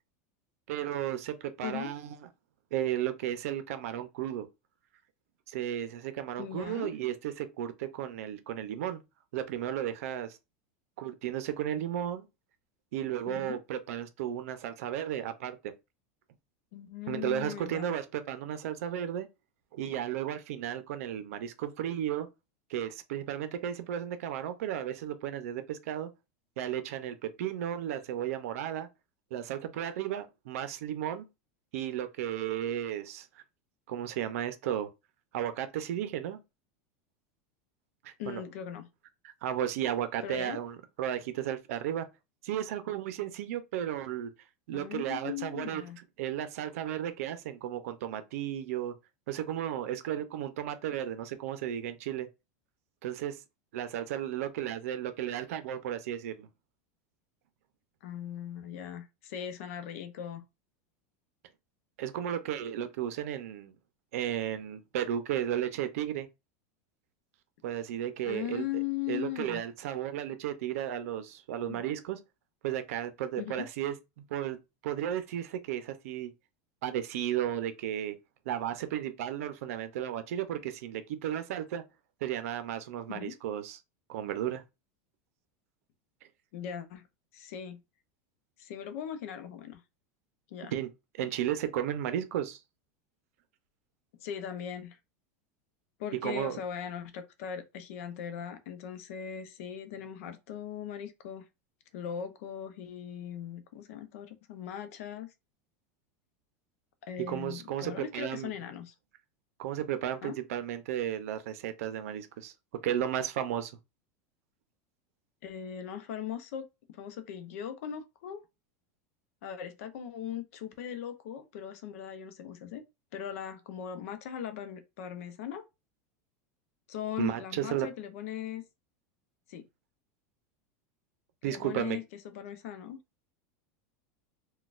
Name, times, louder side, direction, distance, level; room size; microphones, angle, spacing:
voice 1, 0.7-2.3 2.7-4.5 5.5-9.0 9.3-10.4 11.0-12.3 12.9-15.7 17.1-19.3 19.7-22.3 22.7-26.1 26.6-28.9 29.3-31.3 31.7-33.3 33.9-34.9 35.3-36.4 38.0-38.4 39.2-42.1 42.4-44.3 44.7-48.9 49.3-52.3 53.0-53.4 53.7-56.5 62.0-63.7 64.1-66.3 67.6-68.8 69.1-72.2 72.6-74.6 74.8-76.3 76.8-78.2 78.5-81.8 82.2-83.8 84.1-84.6 90.7-90.9 91.2-92.6 96.2-96.6 107.3-108.5 109.6-112.5 112.8-113.7 127.2-127.9 131.4-132.0, right 10 dB, 70° right, 0.6 m, -34 dB
voice 2, 6.4-6.9 13.3-13.6 16.7-17.9 38.2-38.9 40.2-40.6 44.7-46.0 58.0-60.4 68.2-69.6 71.7-71.8 73.4-73.7 83.1-83.4 86.5-87.1 87.3-87.8 88.6-89.8 90.5-90.7 94.2-95.0 96.0-101.4 101.9-105.3 107.0-108.9 110.2-110.3 115.4-118.4 119.4-122.8 123.1-125.6 126.9-128.6 129.5-129.6 131.5-133.0, left 9 dB, 65° left, 0.6 m, -39 dB
3.9 x 2.3 x 2.4 m
supercardioid pair, 165°, 8 cm